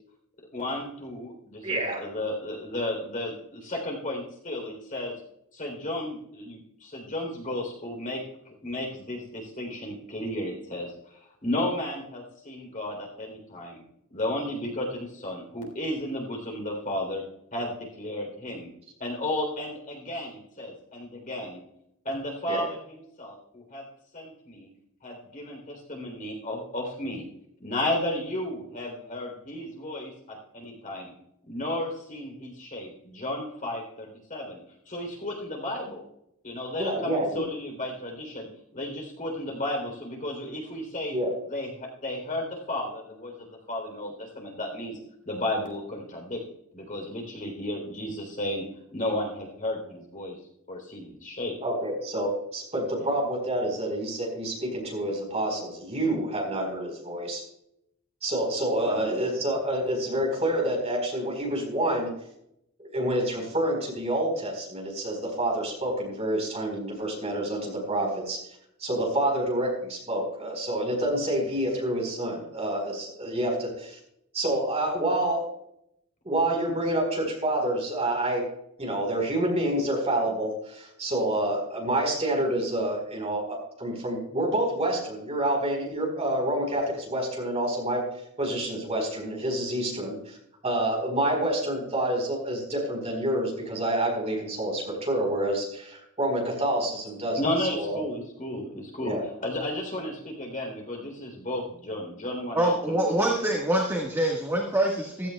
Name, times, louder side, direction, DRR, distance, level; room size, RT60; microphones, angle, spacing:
voice 1, 0.5-5.1 5.5-13.8 14.1-17.2 17.5-18.7 19.0-21.6 22.1-23.8 24.1-24.7 25.0-27.3 27.6-31.1 31.5-34.6 34.9-36.0 36.4-41.1 41.5-45.0 45.3-46.4 46.7-48.6 48.9-50.4 50.7-51.5 58.8-59.2 97.4-103.1, left 1 dB, 35° left, 1 dB, 3.5 m, -33 dB
voice 2, 1.6-2.0 22.5-22.7 36.7-37.4 41.1-41.3 51.6-57.4 58.2-62.1 62.9-68.4 68.8-74.0 74.3-75.4 76.2-78.4 78.8-88.0 88.4-90.4 90.6-97.4 97.7-98.0 99.0-99.2, right 1 dB, 30° right, 1 dB, 4.2 m, -28 dB
voice 3, 102.5-105.3, right 1 dB, 10° right, -2 dB, 1.5 m, -25 dB
15.5 x 13.5 x 2.3 m, 0.77 s
head